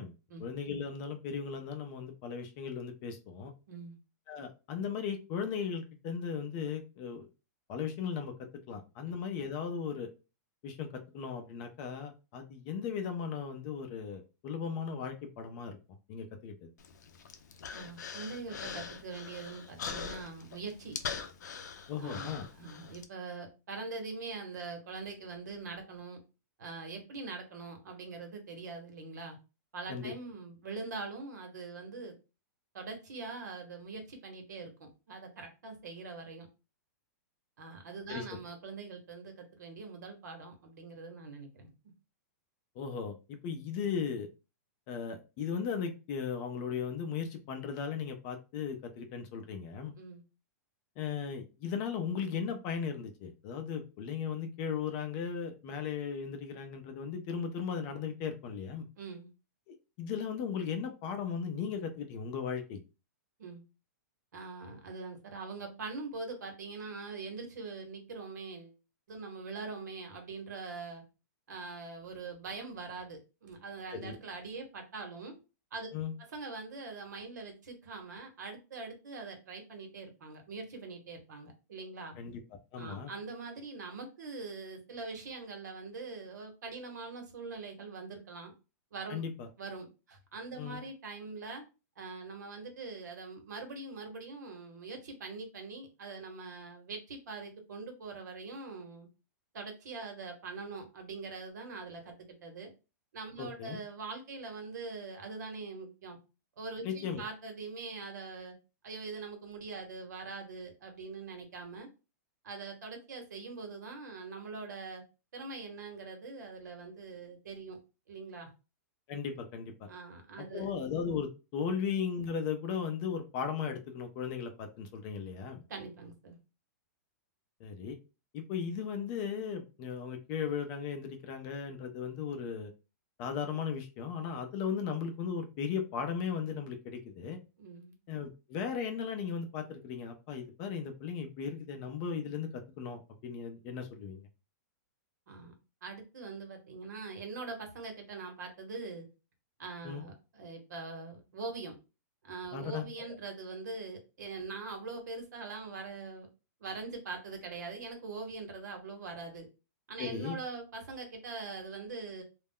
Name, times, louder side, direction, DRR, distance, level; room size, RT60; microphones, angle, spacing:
voice 1, 0.4-3.5 4.3-7.3 7.7-8.3 8.7-10.1 10.6-15.8 16.1-16.7 21.9-22.4 29.9-30.1 38.1-38.3 42.8-43.2 43.4-44.3 44.9-49.9 51.0-58.9 59.7-62.8 73.9-74.1 75.9-76.1 82.2-82.4 82.7-83.1 89.1-89.5 90.6-90.8 103.4-103.8 106.8-107.2 119.1-119.9 120.4-125.6 127.6-128.0 128.3-132.7 133.2-137.4 138.1-144.2 149.8-150.0 152.5-153.2 160.0-160.4, left 6 dB, 30° left, 6 dB, 0.5 m, -37 dB
Human voice, 16.8-23.0, left 6 dB, 90° left, 0.4 m, -42 dB
voice 2, 17.7-21.0 22.0-26.2 26.6-29.4 29.7-32.1 32.7-36.5 37.6-41.7 50.0-50.2 59.0-59.3 63.4-63.6 64.3-68.8 69.1-71.0 71.5-75.3 75.7-75.9 76.2-82.1 82.8-88.5 88.9-89.2 89.6-91.6 92.0-99.1 99.5-102.1 102.4-102.7 103.1-106.2 106.6-108.6 108.8-111.9 112.4-115.0 115.3-117.8 118.1-118.5 119.9-120.7 121.7-121.8 125.7-126.4 137.6-137.9 145.3-145.5 145.8-149.1 149.6-151.8 152.2-156.3 156.6-159.5 159.9-162.2, right 4 dB, 85° right, 4 dB, 1.0 m, -43 dB
2.3 x 2.1 x 3.5 m, 0.31 s
hypercardioid pair, 160°, 9 cm